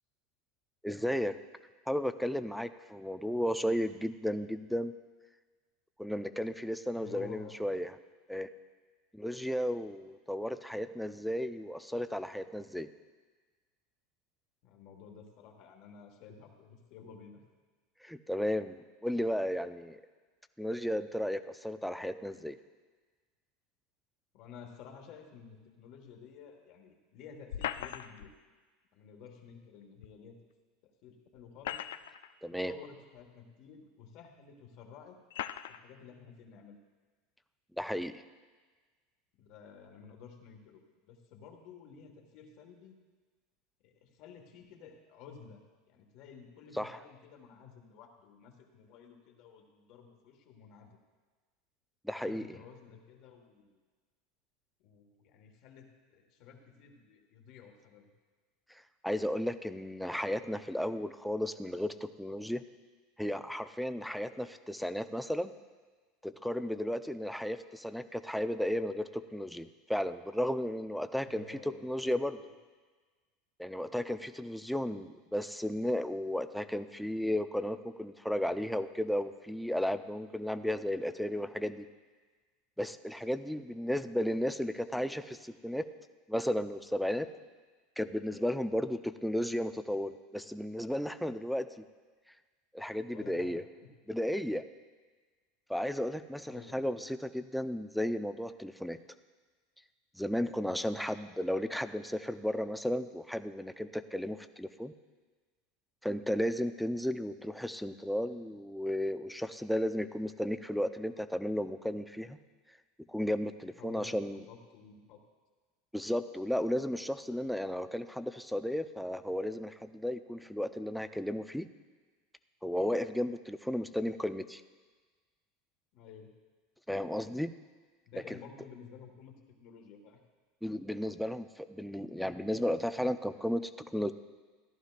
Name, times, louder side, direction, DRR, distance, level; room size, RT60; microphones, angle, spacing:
voice 1, 0.8-1.3 1.9-4.9 6.0-7.9 8.3-8.5 9.1-12.9 18.0-20.0 20.6-22.6 32.4-32.7 37.8-38.1 46.8-47.0 52.0-52.6 58.7-62.6 63.2-65.5 66.2-72.4 73.6-81.9 82.8-85.8 86.3-87.3 88.0-91.7 92.7-93.6 94.1-94.6 95.7-99.0 100.2-104.9 106.0-112.4 113.1-114.4 115.9-121.7 122.6-124.6 126.9-127.5 130.6-134.1, equal, ahead, 10 dB, 0.4 m, -34 dB
voice 2, 7.0-7.6 14.6-17.4 24.3-28.3 28.9-30.3 30.8-31.8 32.5-35.2 35.7-36.8 39.4-43.0 43.8-45.6 45.9-51.0 52.1-53.8 54.8-58.1 71.2-72.5 93.1-93.9 96.5-97.0 113.6-115.2 125.9-126.3 128.0-130.2, left 6 dB, 60° left, 2 dB, 1.6 m, -52 dB
sound 1, 27.5-28.3 30.0-30.1 31.4-32.3 33.2-33.3 34.2-34.3 35.3-35.8, left 11 dB, 85° left, 0.3 m, -39 dB
14.5 x 11.0 x 2.5 m, 1.4 s
supercardioid pair, 115°, 0 cm